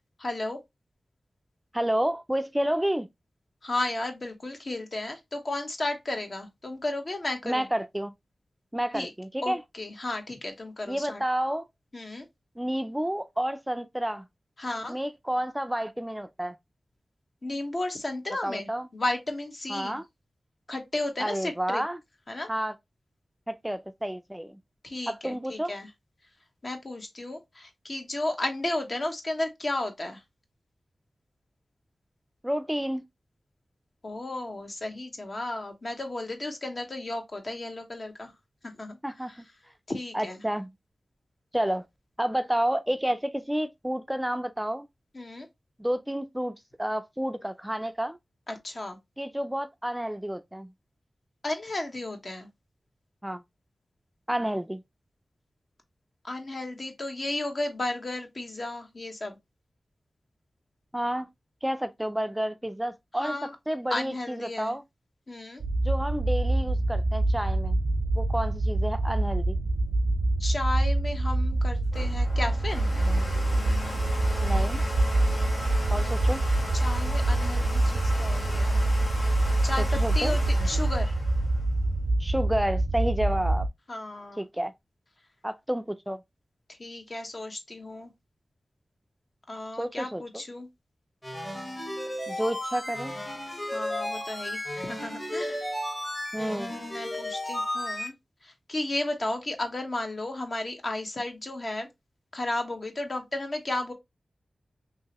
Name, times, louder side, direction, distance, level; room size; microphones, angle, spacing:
voice 1, 0.2-0.6 3.6-7.6 8.9-9.1 9.4-11.2 11.9-12.3 14.6-15.0 17.4-20.0 20.7-21.8 22.3-22.5 24.8-25.9 26.6-30.2 34.0-38.3 38.6-39.0 39.9-40.4 45.1-45.5 48.5-49.0 51.4-52.5 56.2-59.4 63.1-63.5 63.9-64.8 65.3-65.6 70.4-72.9 76.8-78.8 79.6-79.9 80.1-81.2 83.9-84.4 86.8-88.1 89.5-90.7 93.7-95.7 96.4-98.1 98.4-101.9 102.3-103.9, left 2 dB, 55° left, 0.9 m, -33 dB
voice 2, 1.7-3.1 7.5-8.1 8.7-9.6 10.9-11.6 12.6-14.2 14.9-16.6 18.4-18.9 19.7-20.0 21.2-22.0 22.5-22.7 23.5-24.6 25.1-25.7 32.4-33.0 39.0-39.3 40.1-40.7 41.5-41.8 42.2-44.9 45.8-46.5 46.8-48.2 49.2-50.7 53.2-53.4 54.3-54.8 60.9-61.3 61.6-64.8 65.8-67.8 68.1-69.6 74.4-74.8 75.9-76.4 79.9-80.4 82.2-83.7 84.4-84.7 85.4-86.2 89.7-90.2 92.3-93.1 96.3-96.7, right 1 dB, 10° right, 0.3 m, -30 dB
sound 1, 65.6-83.7, right 2 dB, 80° right, 0.5 m, -25 dB
Domestic sounds home sounds, 71.6-82.3, left 1 dB, 80° left, 1.3 m, -38 dB
sound 2, 91.2-98.1, left 1 dB, 30° left, 1.3 m, -34 dB
2.9 x 2.8 x 2.8 m
cardioid pair, 50°, 0 cm